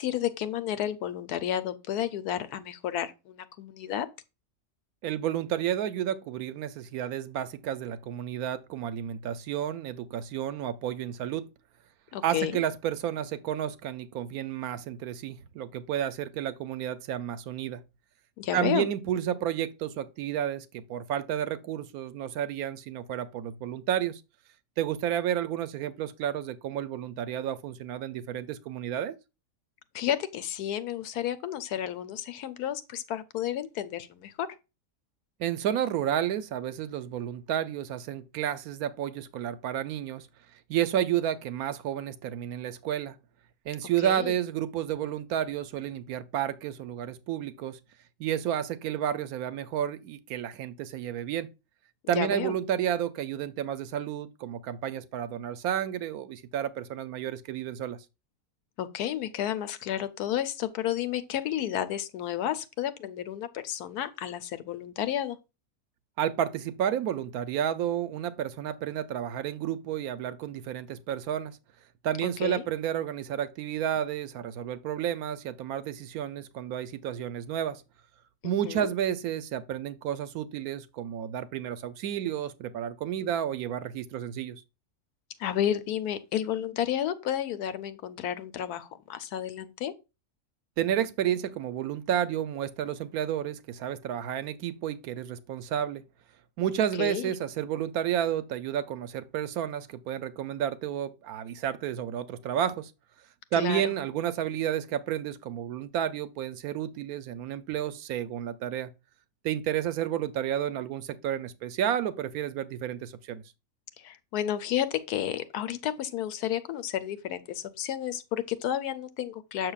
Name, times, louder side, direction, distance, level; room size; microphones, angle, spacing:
voice 1, 0.0-4.1 12.1-12.6 18.4-18.9 29.9-34.5 44.0-44.4 52.0-52.5 58.8-65.4 72.2-72.6 78.4-78.9 85.4-89.9 97.0-97.3 103.5-103.9 114.0-119.7, left 11 dB, 75° left, 1.2 m, -31 dB
voice 2, 5.0-11.4 12.2-17.8 18.5-24.2 24.8-29.1 35.4-40.3 40.7-43.1 43.6-47.8 48.2-51.5 52.1-58.0 66.2-71.6 72.0-77.8 78.4-84.6 90.8-96.0 96.6-102.9 103.5-108.9 109.4-113.4, right 10 dB, 70° right, 1.0 m, -31 dB
7.8 x 6.2 x 2.4 m
omnidirectional pair, 1.7 m